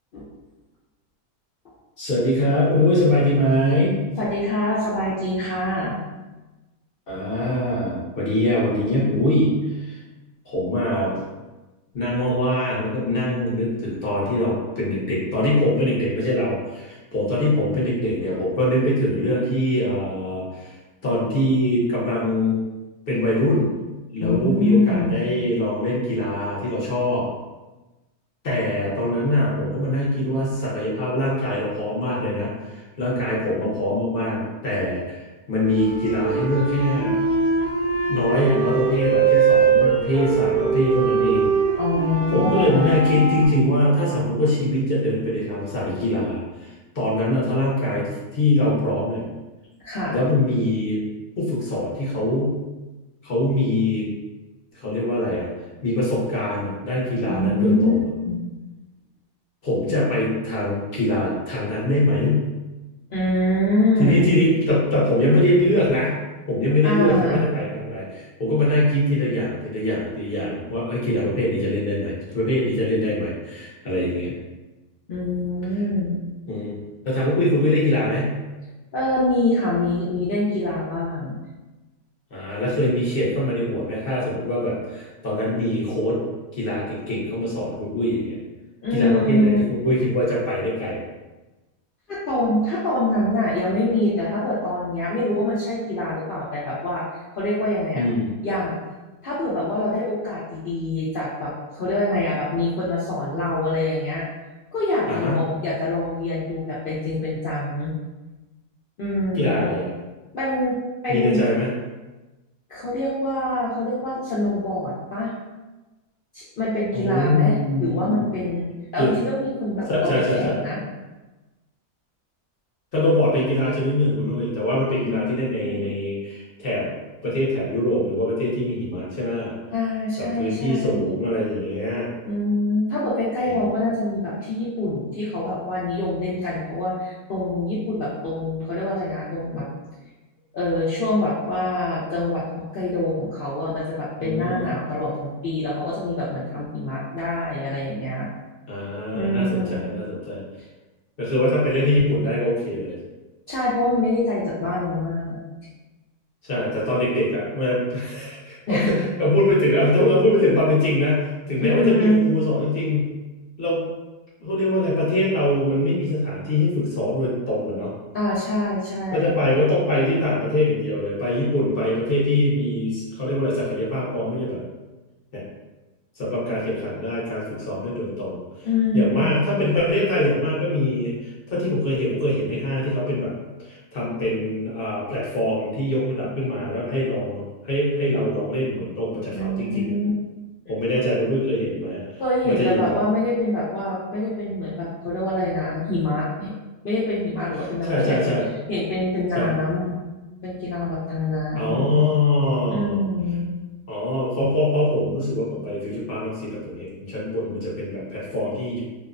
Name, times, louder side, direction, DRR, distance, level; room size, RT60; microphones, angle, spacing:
voice 1, 2.0-4.0 7.1-10.0 10.5-11.2 11.9-20.7 21.0-22.6 23.1-23.7 24.1-27.3 28.4-37.1 38.1-41.5 42.3-49.2 50.1-51.0 51.4-52.6 53.2-54.1 54.7-55.5 55.8-58.1 59.6-62.5 64.0-66.2 66.5-74.3 76.5-76.7 77.0-78.4 82.3-86.2 86.5-88.4 88.9-91.0 97.9-98.3 105.1-105.5 109.4-109.9 111.1-111.7 116.9-118.4 119.0-119.1 119.9-120.6 122.9-126.9 127.2-129.5 130.3-132.1 133.5-133.7 144.2-144.7 148.7-150.4 151.2-153.0 156.5-163.2 163.6-163.8 164.4-167.9 169.1-174.6 175.3-175.4 176.2-178.4 178.9-183.3 183.6-190.0 190.7-192.0 192.4-193.0 197.8-198.5 199.3-199.5 201.5-203.0 203.9-208.8, left 1 dB, 50° left, -6 dB, 0.7 m, -23 dB
voice 2, 4.2-6.0 24.2-25.2 41.8-42.9 49.8-50.2 57.3-58.5 63.1-64.3 66.8-67.4 75.1-76.2 78.9-81.4 88.8-89.6 92.1-98.0 98.4-98.8 99.2-104.2 104.7-107.9 109.0-109.7 110.3-110.8 111.0-111.4 112.7-115.3 116.3-119.9 120.3-120.8 125.0-125.8 129.7-131.2 132.3-139.7 140.5-148.3 149.1-150.0 153.5-155.4 158.7-159.0 161.6-162.2 168.1-169.4 178.6-179.5 189.3-190.1 192.2-196.5 196.8-198.3 198.7-199.9 200.4-201.9 202.7-203.5, left 2 dB, 85° left, -9 dB, 0.4 m, -24 dB
sound 1, 35.6-43.5, right 6 dB, 75° right, 1.1 m, -21 dB
2.6 x 2.0 x 2.4 m, 1.1 s
omnidirectional pair, 1.6 m